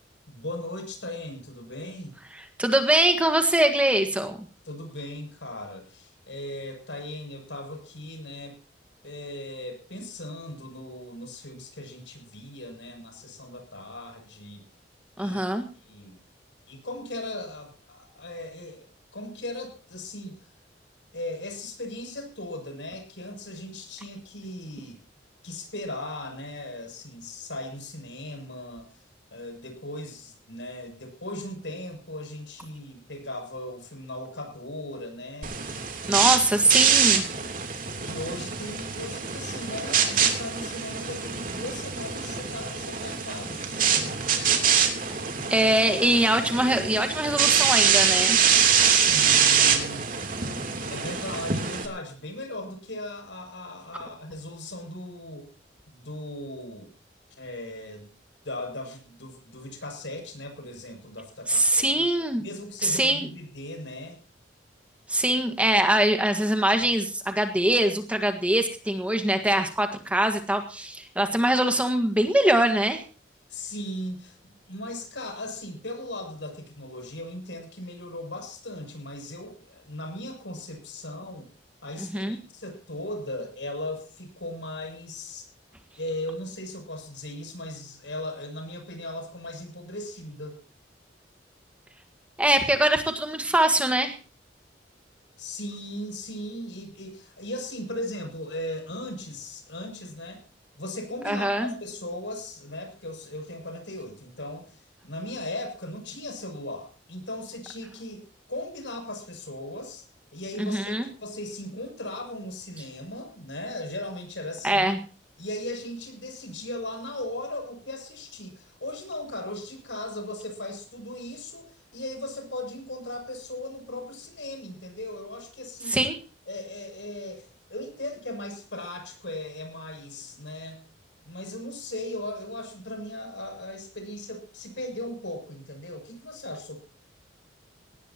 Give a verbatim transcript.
Boa noite, Taine, tudo bem? Tudo bem com você, Gleison? Tudo bem, cara. É, Taine, eu tava aqui, né, é, pensando no- nos filmes que a gente via, né, na sessão da tarde Aham. e, e como que era, é, é, como que era, assim, é, essa experiência toda, né, que antes a gente tinha que, que esperar, né, assim, sair no cinema, eh, depois, né, depois de um tempo a gente pegava o filme na locadora, né, Nossa, sim. e hoje, hoje assim, era, a gente vai no cinema depois de duas semanas seguidas, né, cara? É, em ótima, re- em ótima resolução ainda, né? É verdade, é verdade. Bem melhor do que a, a, a, a resolução do, do, é, da, da- do, do videocassete, né? Por exemplo, da fita cassete. Sim, Mesmo que seja do sim, D V D, né? sim. É, a- essas imagens H Ds, Ultra H Ds que tem hoje, né? Até as quatro Ks e tal, elas têm uma resolução bem melhor, né? Sim, mas, cara, assim, pelo lado da tecnologia, eu entendo que melhorou bastante, mas eu, na minha concepção, a Uhum. experiência toda, ela ficou mais, é, eu não sei se eu posso dizer isso, mas ela, na minha opinião, ela ficou mais empobrecida. É, porque agora ficou tudo muito fácil, né? Sim, sim, e, e, e assim, por exemplo, é, antes, antes, né, você combinava com as Aham. pessoas, né, porque eu, eu tenho quarenta e oito, então, na minha época não tinha celular, então você tinha que combinar com as pessoas, e aí você, Uhum. vocês se encontravam no cinema, né, geralmente era assim, É. e aí a gente decidia lá na hora o que assistir. Hoje não, cara, hoje de casa você faz tudo isso, e aí você pode encontrar a pessoa no próprio cinema, entendeu? Eu acho que assim, Sim. é, é- é- eu entendo que é mais prático, é, é mais, né? Mas eu não sei, eu, eu acho que pra mim a, a- a experiência se perdeu um pouco, entendeu? O que que você acha?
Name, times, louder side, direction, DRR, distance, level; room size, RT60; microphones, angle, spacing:
voice 1, 0.3-2.1 4.7-8.6 9.0-14.6 15.2-16.2 16.7-20.5 21.1-25.0 25.4-29.0 29.3-35.5 36.0-36.3 38.0-44.7 45.1-45.7 48.8-50.1 50.8-55.5 55.9-56.9 57.4-58.1 58.4-62.0 62.4-64.2 73.5-81.5 81.8-85.5 86.0-90.6 95.4-100.4 100.8-110.0 110.3-114.9 115.4-126.0 126.5-130.8 131.2-136.8, left 1 dB, 80° left, 4 dB, 7.3 m, -38 dB
voice 2, 2.6-4.4 15.2-15.7 36.1-37.3 45.5-48.4 61.5-62.4 62.8-63.3 65.1-73.0 82.1-82.4 92.4-94.1 101.2-101.7 110.6-111.1 114.6-115.0 125.9-126.1, right 1 dB, 5° right, 6 dB, 1.6 m, -23 dB
sound 1, 35.4-51.9, right 7 dB, 45° right, 3.2 m, -24 dB
19.5 x 18.5 x 3.0 m, 0.38 s
head